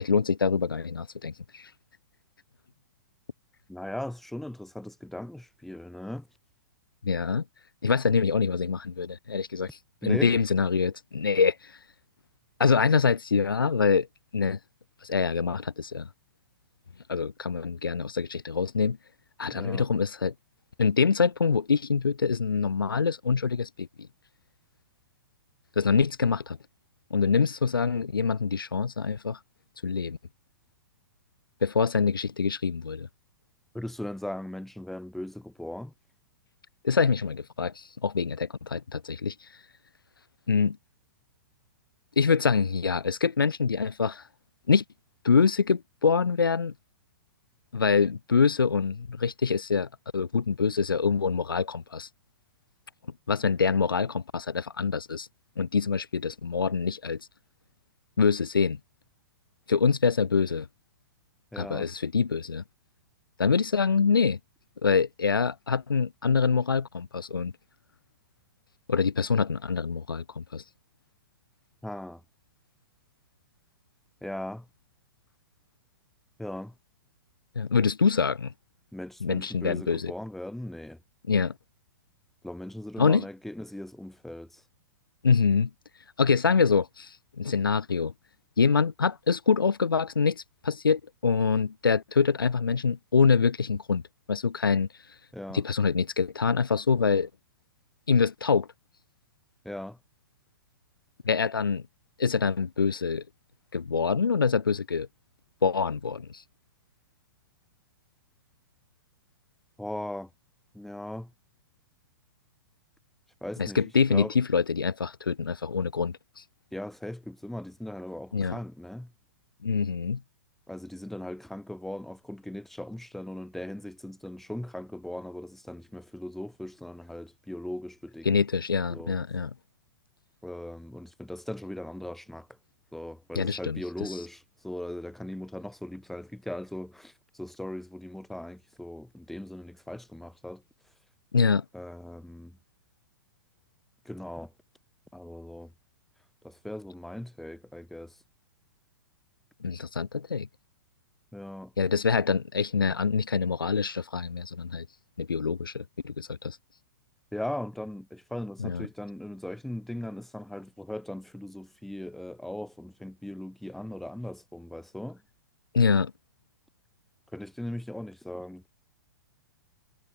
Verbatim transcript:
lohnt sich darüber gar nicht nachzudenken. Naja, ist schon ein interessantes Gedankenspiel, ne? Ja. Ich weiß ja nämlich auch nicht, was ich machen würde, ehrlich gesagt. In Nee? dem Szenario jetzt. Nee. Also einerseits ja, weil, ne, was er ja gemacht hat, ist ja, also kann man gerne aus der Geschichte rausnehmen. Aber dann Ja. wiederum ist halt, in dem Zeitpunkt, wo ich ihn töte, ist ein normales, unschuldiges Baby, das noch nichts gemacht hat. Und du nimmst sozusagen jemandem die Chance, einfach zu leben, bevor seine Geschichte geschrieben wurde. Würdest du dann sagen, Menschen werden böse geboren? Das habe ich mich schon mal gefragt, auch wegen Attack on Titan tatsächlich. Hm, Ich würde sagen, ja, es gibt Menschen, die einfach nicht böse geboren werden, weil böse und richtig ist ja, also gut und böse ist ja irgendwo ein Moralkompass. Was, wenn deren Moralkompass halt einfach anders ist und die zum Beispiel das Morden nicht als böse sehen? Für uns wäre es ja böse, aber Ja. es ist für die böse. Dann würde ich sagen, nee, weil er hat einen anderen Moralkompass und, oder die Person hat einen anderen Moralkompass. Ha. Ja. Ja. Ja. Würdest du sagen, Menschen müssen Menschen werden böse böse? geboren werden? Nee. Ja, Ich glaube, Menschen sind auch immer ein nicht? Ergebnis ihres Umfelds. Mhm. Okay, sagen wir so, ein Szenario. Jemand hat, ist gut aufgewachsen, nichts passiert und der tötet einfach Menschen ohne wirklichen Grund. Weißt du, kein, die Ja. Person hat nichts getan, einfach so, weil ihm das taugt. Ja. Wäre er dann, ist er dann böse geworden oder ist er böse geboren worden? Boah. Ja. Ich weiß Es nicht. gibt Ich glaube, definitiv Leute, die einfach töten, einfach ohne Grund. ja, safe gibt's immer. Die sind dann halt aber auch Ja. krank, ne? Mhm. Also die sind dann halt krank geworden aufgrund genetischer Umstände und in der Hinsicht sind sie dann schon krank geworden, aber das ist dann nicht mehr philosophisch, sondern halt biologisch bedingt. Genetisch, ja, So. ja, ja. Ähm, und ich finde, das ist dann schon wieder ein anderer Schnack. So, weil Ja, das das ist halt stimmt. Das, biologisch. So, also da kann die Mutter noch so lieb sein. Es gibt ja also so Stories, wo die Mutter eigentlich so in dem Sinne nichts falsch gemacht hat. ja, Ähm, genau. Aber so, das wäre so mein Take, I guess. interessanter Take. Ja, Ja, das wäre halt dann echt eine, an- nicht keine moralische Frage mehr, sondern halt eine biologische, wie du gesagt hast. ja, und dann, ich fand das Ja, natürlich dann in solchen Dingern ist dann halt, wo hört dann Philosophie äh, auf und fängt Biologie an oder andersrum, weißt du? ja. Könnte ich dir nämlich auch nicht sagen.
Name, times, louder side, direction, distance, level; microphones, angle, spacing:
voice 1, 0.0-1.7 7.0-7.4 7.8-9.7 10.0-11.7 12.6-14.1 14.3-14.6 15.0-16.1 17.1-19.0 19.4-20.3 20.8-23.9 25.8-26.6 27.1-29.4 29.8-30.2 31.6-33.1 36.8-39.3 40.5-40.8 42.2-44.2 44.7-44.8 45.2-46.7 47.7-52.1 53.3-55.3 55.6-57.2 58.2-58.8 59.7-60.7 61.6-62.6 63.4-64.4 64.8-67.5 68.9-70.6 77.6-78.5 79.2-80.1 81.3-81.5 83.0-83.2 85.2-85.7 86.2-88.1 88.6-94.0 94.3-94.9 95.5-97.3 98.1-98.7 101.2-101.8 102.2-103.2 103.7-105.1 105.6-106.4 113.6-116.4 118.3-118.6 119.6-120.2 128.3-129.5 133.3-134.1 141.3-141.6 149.6-150.5 151.8-154.9 155.2-156.6 158.6-158.9 165.7-166.1, left 5 dB, 90° left, 0.4 m, -25 dB
voice 2, 3.7-6.3 10.0-10.3 19.5-19.9 33.7-35.9 61.5-61.9 71.8-72.2 74.2-74.7 76.4-76.7 78.9-81.0 82.4-84.6 95.3-95.6 99.6-100.0 109.8-110.3 110.7-111.3 113.4-113.8 114.1-114.4 116.7-119.1 120.7-128.4 128.9-129.2 130.4-132.5 132.9-140.6 141.7-142.6 144.1-144.5 145.1-145.7 146.4-148.2 151.3-151.7 157.3-165.2 167.3-168.6, left 1 dB, ahead, 2.2 m, -38 dB
figure-of-eight pair, 110°, 11 cm